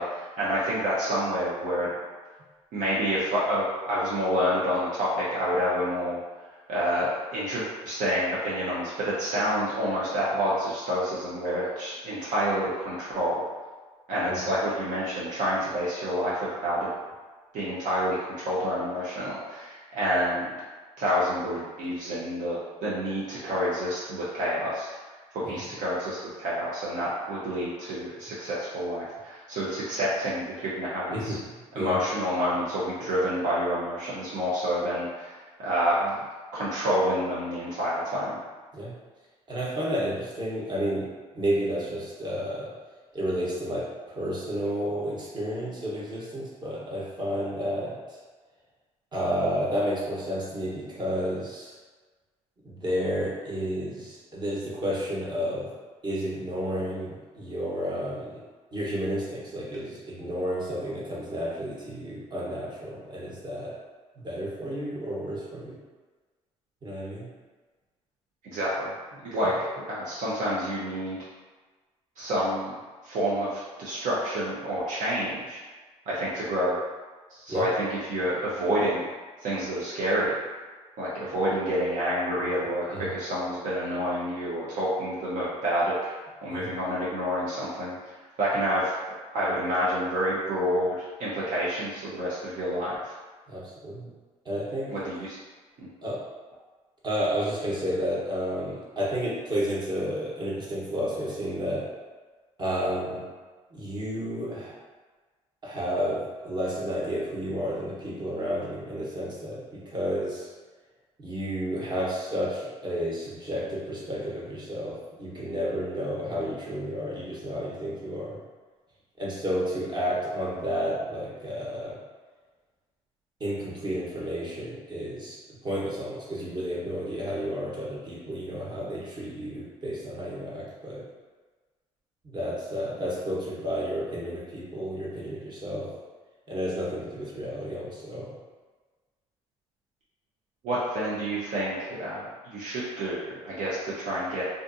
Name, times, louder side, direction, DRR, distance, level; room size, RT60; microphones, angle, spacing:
voice 1, 0.0-1.9 2.7-6.2 6.7-13.4 14.1-16.9 17.5-20.4 21.0-24.9 25.3-31.3 31.7-35.3 35.6-36.2 36.5-38.4 68.4-68.9 69.2-71.2 72.2-72.7 73.0-75.6 76.1-76.8 77.3-79.0 79.4-80.4 81.0-86.1 86.4-88.0 88.4-88.9 89.3-93.1 94.9-95.4 95.8-95.9 140.6-144.4, equal, 70° right, -8 dB, 0.6 m, -28 dB
voice 2, 31.1-32.0 38.7-38.9 39.5-41.1 41.3-42.7 43.1-48.2 49.1-51.7 52.6-55.7 56.0-58.4 58.7-63.7 64.2-65.8 66.8-67.3 77.5-77.7 82.9-83.1 86.5-86.7 93.5-94.1 94.4-94.9 96.0-96.2 97.0-101.8 102.6-103.2 103.7-104.7 105.6-110.5 111.2-118.4 119.2-122.0 123.4-131.0 132.2-135.9 136.5-138.3, equal, 35° right, -6 dB, 1.0 m, -31 dB
2.5 x 2.5 x 2.5 m, 1.4 s
supercardioid pair, 80°, 13 cm